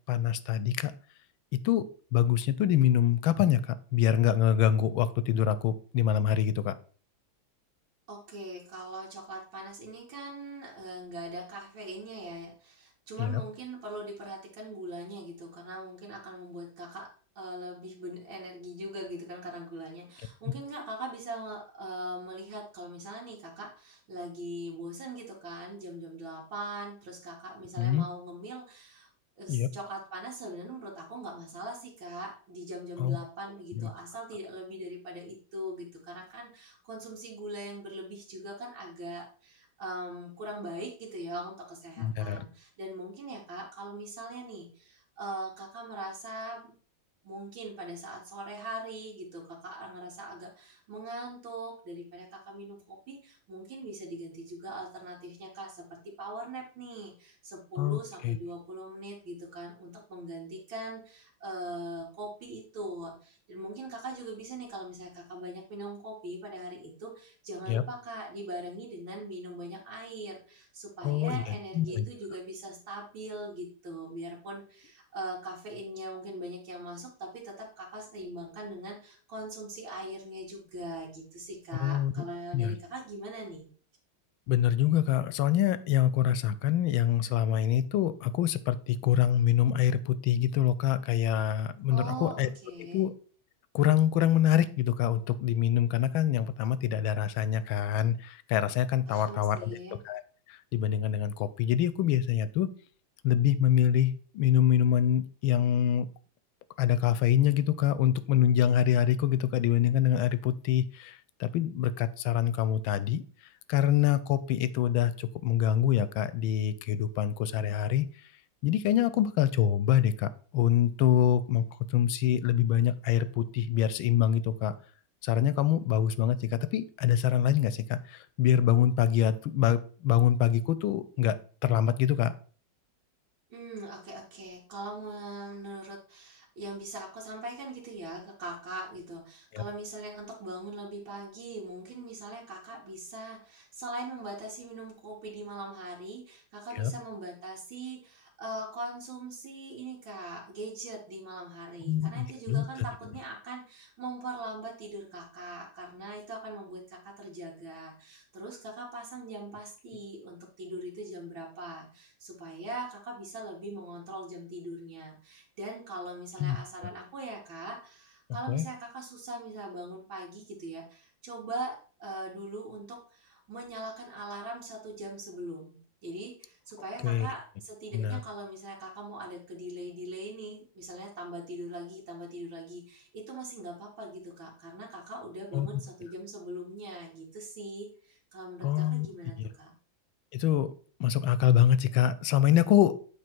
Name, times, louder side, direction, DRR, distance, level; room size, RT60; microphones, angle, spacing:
voice 1, 0.1-0.9 1.6-6.7 13.2-13.4 27.8-28.1 29.5-29.7 33.0-33.2 33.7-33.9 42.0-42.4 57.8-58.4 67.7-67.8 71.0-72.0 81.8-82.2 82.5-82.8 84.5-92.5 92.9-93.1 93.7-99.8 100.0-100.2 100.5-102.7 103.2-106.1 106.8-113.2 113.7-118.1 118.6-124.7 125.2-131.4 131.6-132.3 139.5-139.6 146.7-146.9 151.9-152.6 166.4-166.6 168.5-168.6 177.0-177.3 177.9-178.2 185.5-185.7 188.6-189.1 190.3-190.7 191.0-192.9, left 11 dB, 90° left, 15 dB, 1.4 m, -25 dB
voice 2, 8.1-17.1 17.4-29.1 29.4-46.7 47.2-83.7 91.9-93.1 99.1-100.0 133.5-189.7, right 1 dB, 85° right, -4 dB, 2.2 m, -41 dB
8.5 x 3.4 x 4.5 m, 0.41 s
omnidirectional pair, 2.1 m